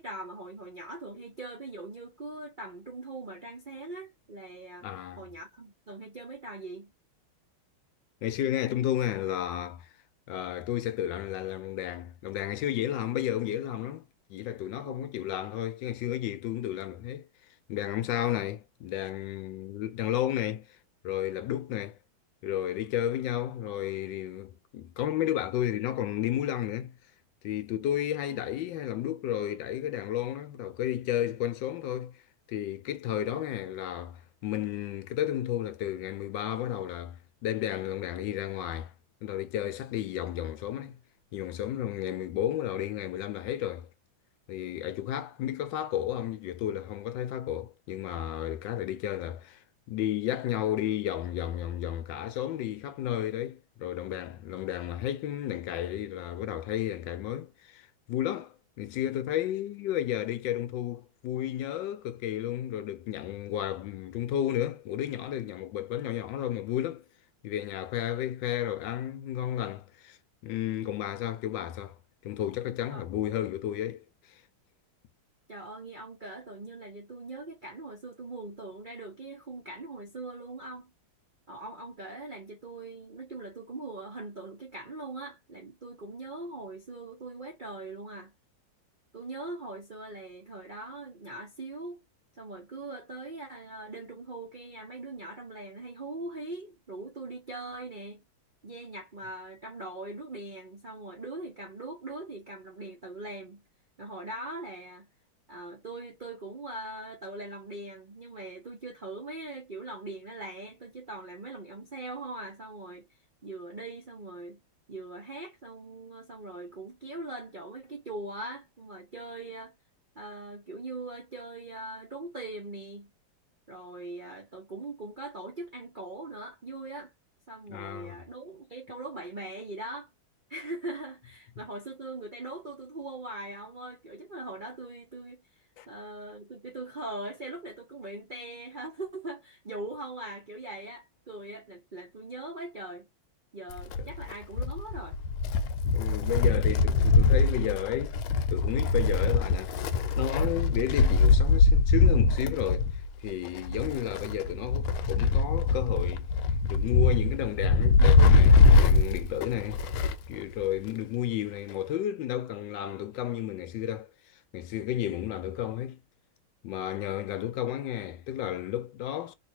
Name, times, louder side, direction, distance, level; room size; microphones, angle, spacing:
voice 1, 0.0-4.9 5.2-6.9 14.8-15.1 72.9-73.0 75.5-80.9 81.5-88.3 89.1-92.0 92.3-98.2 98.6-103.6 104.0-105.1 105.5-113.1 113.4-114.6 114.9-119.7 120.1-123.1 123.7-127.1 127.5-130.1 130.5-143.1 143.5-145.2 146.2-146.6 147.4-147.5 150.7-150.8 153.7-153.8 165.0-165.2, right 2 dB, 65° right, 0.4 m, -41 dB
voice 2, 4.8-5.3 8.2-9.9 10.3-17.3 17.7-20.8 21.0-22.0 22.4-26.9 27.4-32.1 32.5-38.9 39.2-41.0 41.3-43.9 44.5-67.0 67.4-70.2 70.4-72.0 72.2-74.0 127.7-128.2 135.8-135.9 144.0-144.1 145.9-148.2 148.5-149.7 150.2-156.3 156.7-159.8 160.3-164.1 164.5-166.0 166.6-169.3, left 12 dB, 75° left, 1.2 m, -32 dB
Wind, 143.7-160.3 160.6-160.7 161.7-161.8, left 4 dB, 90° left, 1.4 m, -22 dB
3.3 x 2.6 x 2.9 m
omnidirectional pair, 2.2 m